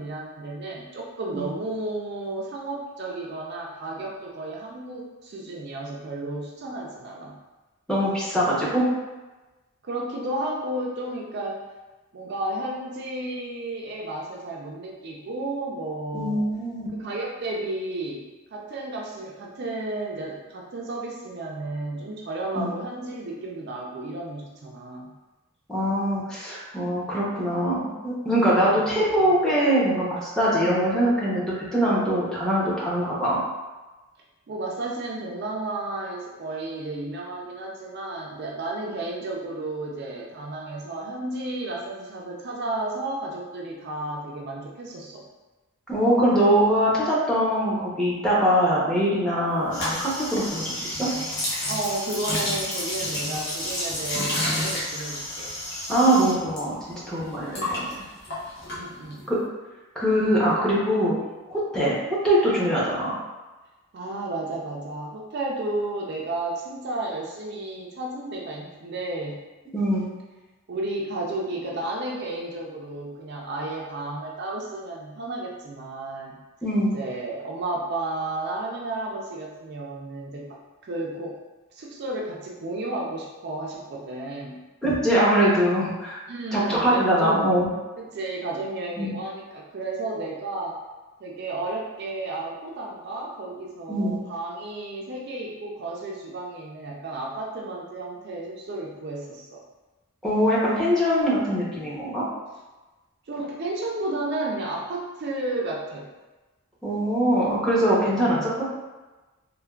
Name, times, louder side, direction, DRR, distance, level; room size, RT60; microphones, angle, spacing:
voice 1, 0.0-7.3 9.8-11.6 12.1-16.4 16.9-18.2 18.5-25.1 28.5-28.8 34.5-45.2 50.4-50.6 51.7-55.5 57.5-58.0 58.7-59.2 63.9-69.4 70.7-76.4 76.9-80.4 80.8-81.3 81.7-84.6 86.3-87.4 88.0-90.8 91.2-99.6 103.3-106.1 107.9-108.5, right 2 dB, 55° right, -2 dB, 0.4 m, -32 dB
voice 2, 7.9-8.9 16.1-16.9 22.5-22.7 25.7-31.4 31.7-33.4 45.9-51.1 55.9-56.8 57.1-57.8 59.3-59.4 60.0-61.1 61.5-61.9 62.2-63.2 69.7-70.0 76.6-76.9 84.8-86.2 86.5-87.7 89.0-89.2 93.9-94.2 100.2-102.3 106.8-108.6, equal, 5° left, -8 dB, 0.6 m, -22 dB
sound 1, 49.7-56.6 56.9-59.3, left 1 dB, 55° left, 0.8 m, -30 dB
3.3 x 2.2 x 2.2 m, 1.2 s
head